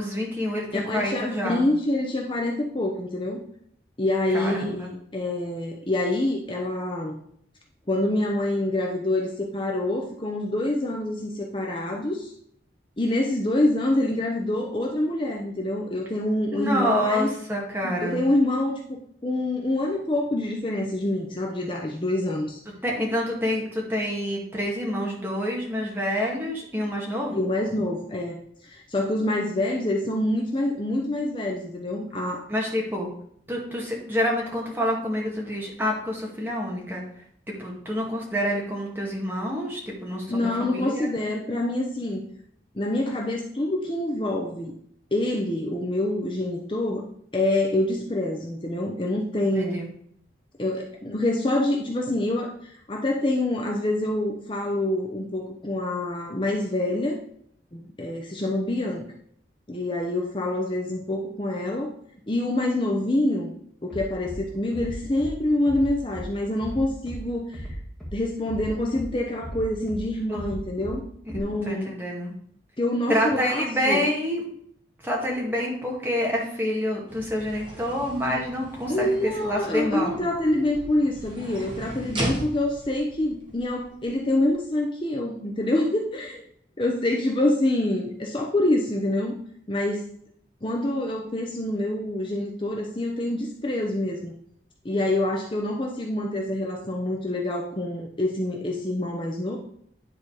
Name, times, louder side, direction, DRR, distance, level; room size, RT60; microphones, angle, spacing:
voice 1, 0.0-1.7 4.3-4.9 16.5-18.2 22.8-27.4 32.5-33.1 33.5-37.0 37.5-41.1 49.5-49.9 70.3-70.5 71.3-72.3 73.1-74.4 75.0-80.2, equal, 10° right, -2 dB, 1.9 m, -27 dB
voice 2, 0.7-3.4 4.0-7.2 7.9-12.3 13.0-17.3 17.8-22.6 27.3-28.4 28.6-32.5 40.3-42.2 42.7-44.7 45.1-47.0 47.3-49.8 50.6-57.2 57.7-59.0 59.7-61.9 62.3-63.5 63.8-67.7 68.1-71.0 71.3-71.9 72.8-74.1 78.9-86.4 86.8-89.3 89.7-90.1 90.6-94.3 94.8-99.6, left 1 dB, 30° left, 0 dB, 0.8 m, -26 dB
Bass drum, 63.9-64.4 64.7-65.3 65.7-66.3 66.6-67.2 67.5-68.1 68.5-69.1 69.4-70.0 70.3-71.0 71.3-71.4, equal, 5° left, 2.1 m, -35 dB
sound 1, 77.1-84.6, right 1 dB, 30° right, 2.2 m, -37 dB
9.8 x 4.0 x 4.9 m, 0.66 s
head